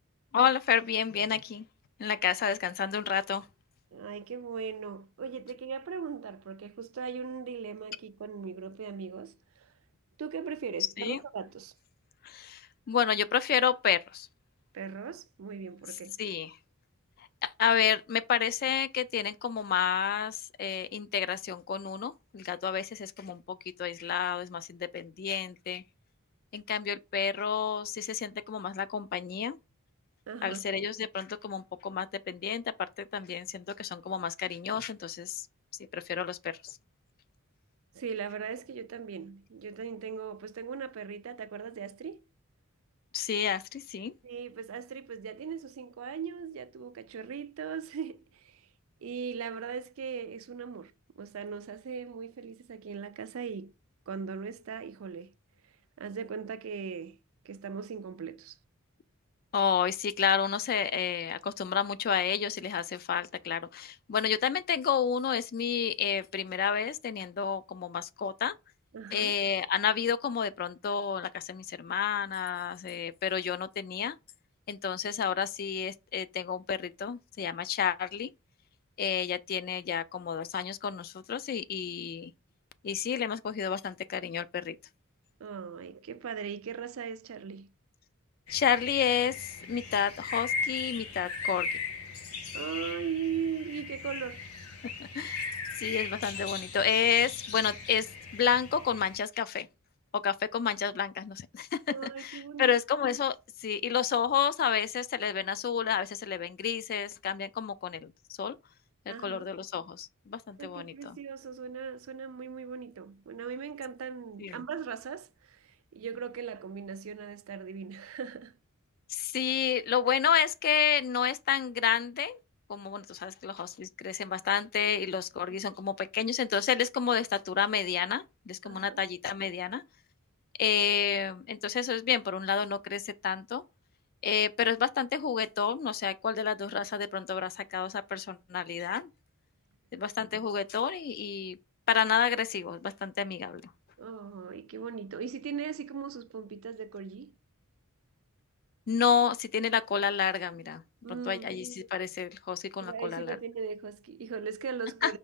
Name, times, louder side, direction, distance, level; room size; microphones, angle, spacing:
voice 1, 0.3-1.6 2.0-3.5 11.0-11.2 12.2-14.3 16.2-16.6 17.4-25.8 26.5-29.6 30.4-35.5 35.9-36.8 43.1-44.1 59.5-68.5 69.1-74.2 74.7-78.3 79.0-82.3 82.8-84.8 88.5-91.7 95.0-98.1 98.3-99.7 100.1-108.1 108.4-108.6 109.1-111.2 114.4-114.6 119.1-122.4 122.7-129.8 130.6-133.6 134.2-139.1 139.9-141.6 141.9-143.6 148.9-150.8 151.1-153.4 155.0-155.2, left 8 dB, 45° left, 0.3 m, -30 dB
voice 2, 3.9-9.7 10.2-11.7 14.7-16.2 30.3-30.6 37.9-42.2 44.2-48.6 49.0-53.7 54.1-55.3 56.0-57.2 57.4-58.6 68.9-69.3 85.4-87.7 92.5-94.4 101.9-102.7 109.1-109.5 110.6-118.5 128.6-129.0 144.0-147.3 151.0-151.5 152.8-155.2, right 6 dB, 65° right, 0.4 m, -39 dB
sound 1, 88.5-99.2, left 5 dB, 90° left, 0.9 m, -38 dB
5.0 x 2.3 x 3.6 m
head